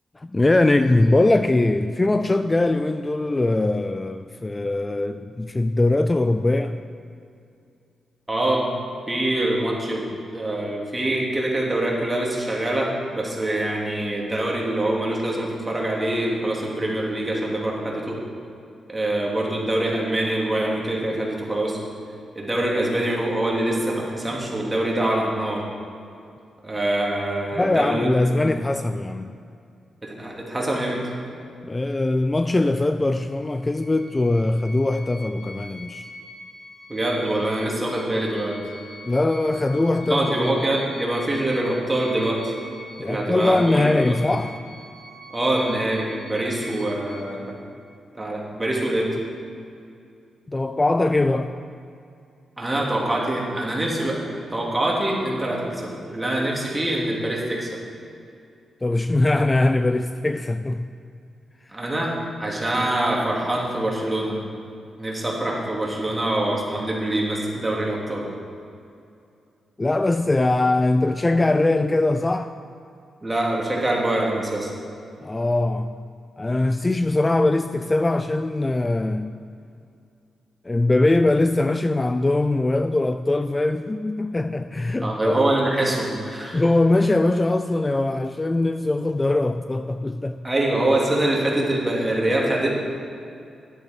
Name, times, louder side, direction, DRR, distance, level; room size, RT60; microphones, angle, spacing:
voice 1, 0.2-6.8 27.6-29.4 31.6-36.0 39.1-40.5 43.0-44.6 50.5-51.5 58.8-60.9 69.8-72.5 75.2-75.9 76.4-79.3 80.7-85.4 86.5-90.4, left 2 dB, 25° left, 9 dB, 0.4 m, -21 dB
voice 2, 8.3-8.8 9.1-10.1 10.3-18.2 18.9-21.8 22.3-25.6 26.6-28.4 30.0-31.0 36.9-38.6 40.1-42.5 43.0-44.2 45.3-47.6 48.2-49.2 52.6-57.7 61.7-64.4 65.0-68.3 73.2-74.7 85.0-86.6 90.4-92.7, right 1 dB, 20° right, -2 dB, 2.5 m, -24 dB
sound 1, 33.1-47.3, equal, 80° right, 1.8 m, -44 dB
10.5 x 8.5 x 4.4 m, 2.5 s
cardioid pair, 60°, 0 cm